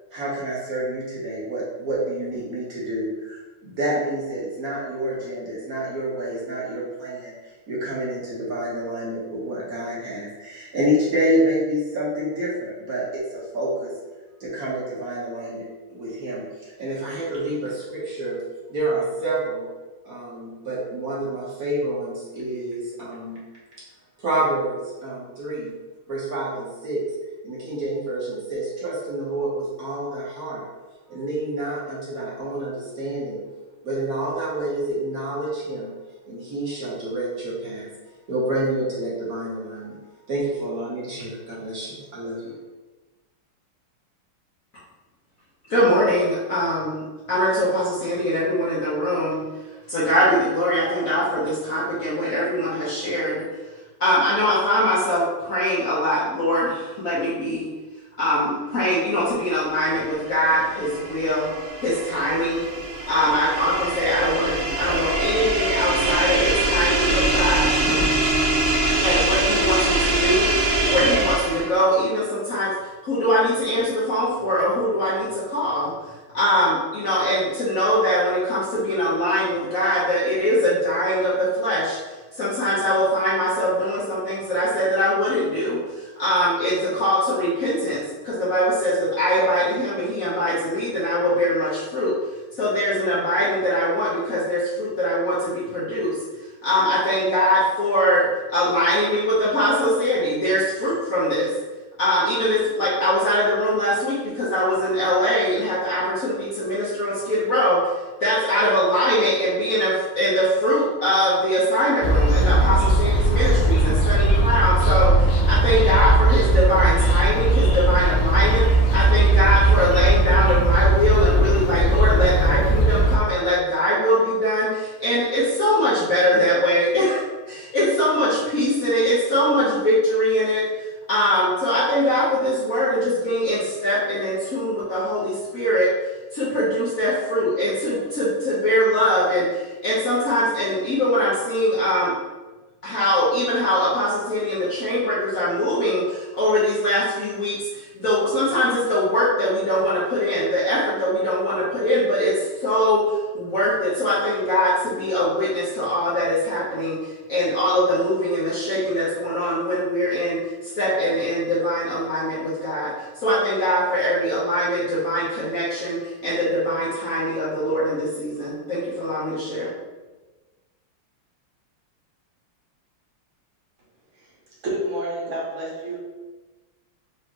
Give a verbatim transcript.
How can I serve you today? What what do you need me to do? That means that it's not your agenda, it's not your way, it's not your plan. You're coming into divine alignment with what God has. And each day may be something different, but it's a focus to come in divine alignment with Him. And if I had to leave a scripture, there are several, um, but one of my favorite ones is um, Proverbs um, three, verse five and six. In the King James Version, it says, "Trust in the Lord with all thy heart, and lean not unto thy own understanding, but in all thy ways acknowledge Him, and He shall direct your paths." He'll bring you into that divine alignment. Thank you for allowing me to share. God bless you. I love you. Good morning. Um, honor to Apostle Sandy and everyone in the room. To God be the glory. I thank God for this topic and what everyone has shared. Um, I know I find myself praying a lot. Lord, let me be um, praying, you know, to be in alignment with God, His will, His timing. Um, I often say I don't want to, I don't want anything outside of His timing of God and what He wants me to do, where He wants me to go. Even sometimes, who do I need to answer the phone for, or who do I need to call? Um, you know, and to know that when it comes to being aligned with God, that it is a dying of the flesh. Sometimes I will find myself doing some things that I said that I wouldn't do. Um, it's a call to repentance, because the Bible says, if I abide in Him and He abides in me, then I will bear much fruit. So there's an abiding that I want, because there's fruit that I want to be produced. Um, I thank God for aligning me with Apostle Sandy. There's fruit from this. Um, even if, like, I was out of the room last week because I was in L A and had the opportunity to minister on Skid Row. That's out of alignment and being a, in the fruit of the assignment room in the Apostle Sandy's ministries and studying around. So I thank God for His divine timing, His divine alignment. I thank God for laying down of my will and really like, Lord, let thy kingdom come and let thy will be done. And it's so much better that way. It's so much peace in it. It's so much victory in it. Um, so I thank God for this word and just being in step and in tune with the Holy Spirit to produce that fruit and to, to, to bear love. And, and sometimes, and even when I'm seeing um, how, even how Apostle Sandy and the chain breakers are moving over these last few weeks, though sometimes it's the work that we don't want to put in, the effort that we don't want to put in, but it's so worth it. So I thank God to be a witness to all that is happening and all of the moving and the shaking that's going on when we're in step and in divine alignment with God. So I thank God for every alignment, divine connection, and the divine timing of the Lord in this season. Thank you for allowing me to share. Good morning. God bless you.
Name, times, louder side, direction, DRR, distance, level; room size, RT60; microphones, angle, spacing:
voice 1, 0.1-7.3 7.7-13.9 14.4-15.6 15.9-18.4 18.7-19.7 20.0-23.4 24.2-25.7 26.1-27.0 27.4-30.6 31.1-33.4 33.8-35.9 36.2-37.9 38.3-40.0 40.3-42.6, right 1 dB, 50° right, -7 dB, 1.3 m, -28 dB
voice 2, 45.7-47.0 47.3-49.4 49.9-53.4 54.0-57.7 58.2-61.5 61.8-62.6 63.1-68.1 68.9-70.4 70.9-72.7 73.0-75.9 76.3-82.0 82.4-92.1 92.6-96.1 96.6-101.5 102.0-107.9 108.2-130.6 131.1-135.9 136.3-142.1 142.8-162.9 163.2-169.7, equal, 55° left, -8 dB, 1.0 m, -22 dB
sound 1, 59.9-71.8, right 2 dB, 85° right, 1.7 m, -23 dB
sound 2, 112.0-123.2, right 1 dB, 75° left, 1.2 m, -18 dB
voice 3, 174.6-176.0, right 1 dB, 70° right, -5 dB, 1.9 m, -28 dB
4.9 x 3.1 x 2.9 m, 1.2 s
omnidirectional pair, 2.4 m